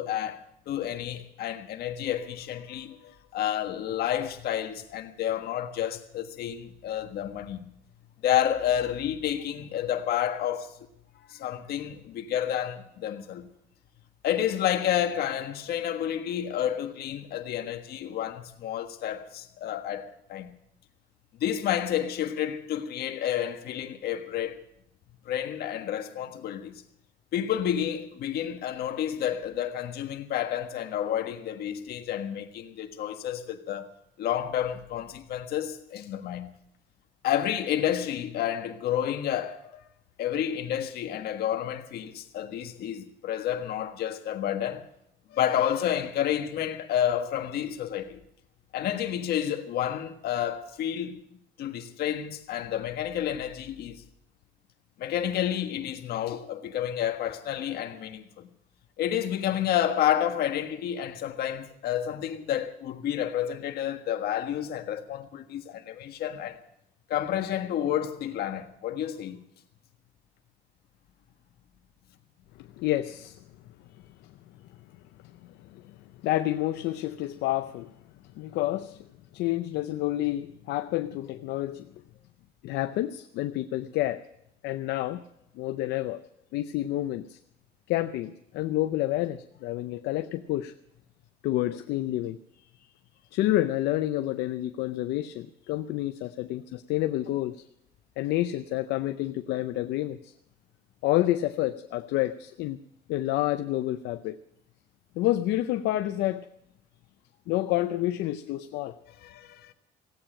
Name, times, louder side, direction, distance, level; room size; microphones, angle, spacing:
voice 1, 0.0-7.7 8.2-10.7 11.3-13.5 14.2-20.6 21.4-24.6 25.2-26.8 27.3-33.9 34.2-36.5 37.2-39.6 40.2-44.9 45.3-48.2 48.7-51.2 51.6-54.0 55.0-58.5 59.0-66.6 67.1-69.4 109.1-109.7, left 10 dB, 70° left, 1.6 m, -30 dB
voice 2, 72.6-73.4 74.6-74.7 75.4-75.9 76.2-77.9 78.4-79.0 79.3-81.9 82.6-84.2 84.6-85.2 85.6-86.2 86.5-87.4 87.9-90.7 91.4-92.4 93.3-97.6 98.2-100.3 101.0-102.8 103.1-104.4 105.2-106.5 107.5-108.9, left 15 dB, 85° left, 0.6 m, -29 dB
17.0 x 8.8 x 8.8 m
cardioid pair, 110°, 17 cm